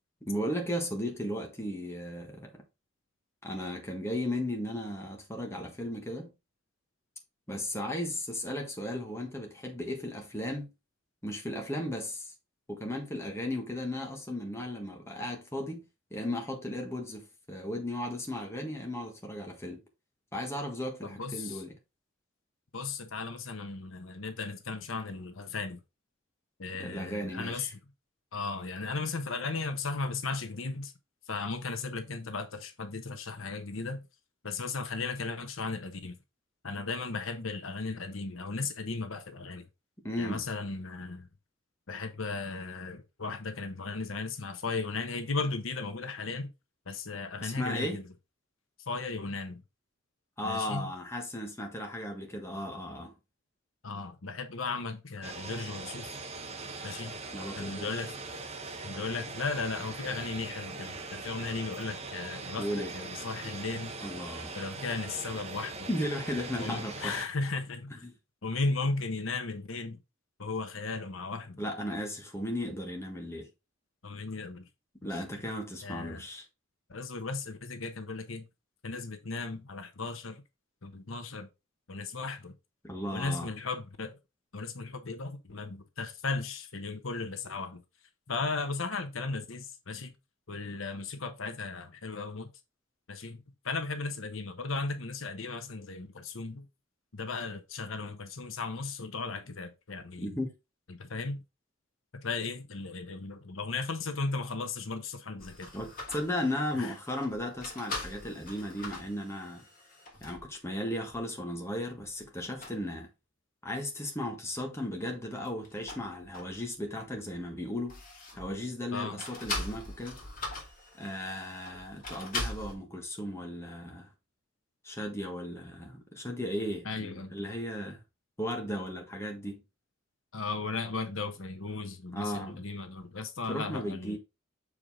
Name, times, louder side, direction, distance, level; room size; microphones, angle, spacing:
voice 1, 0.2-2.6 3.4-6.3 7.5-10.7 11.2-12.3 12.7-15.8 16.1-19.8 20.3-21.8 26.8-27.7 40.0-40.5 47.4-48.0 50.4-53.1 57.3-58.1 62.6-62.9 64.0-64.5 65.9-67.2 67.9-68.1 71.6-73.5 75.0-76.4 82.8-83.5 100.2-100.5 105.7-109.6 110.2-113.1 113.6-118.0 118.3-120.2 121.0-124.1 124.8-128.0 128.4-129.6 132.1-132.6 133.5-134.2, left 1 dB, 15° left, 1.5 m, -36 dB
voice 2, 21.0-21.6 22.7-25.8 26.6-27.7 28.3-30.9 31.3-34.0 34.4-36.2 36.6-39.6 40.2-41.3 41.9-46.5 46.9-48.0 48.9-49.6 50.4-50.9 53.8-56.2 56.8-57.2 57.6-58.1 58.8-62.7 62.9-63.9 64.5-65.9 66.6-68.0 68.4-70.0 70.4-71.6 74.0-74.7 75.8-76.2 76.9-78.5 78.8-80.4 80.8-81.5 81.9-82.5 83.1-84.2 84.5-87.8 88.3-90.1 90.5-92.5 93.1-96.6 97.1-100.4 100.9-101.4 102.1-105.7 106.8-106.9 118.9-119.2 126.8-127.3 130.3-134.2, left 3 dB, 85° left, 1.1 m, -36 dB
sound 1, 55.2-67.3, right 3 dB, 35° right, 1.0 m, -41 dB
sound 2, 105.4-110.5 111.1-111.2 111.9-112.3 112.6-112.8 115.3-116.8 117.1-118.7 119.2-122.7, left 2 dB, 45° left, 2.4 m, -41 dB
6.6 x 4.8 x 3.6 m
head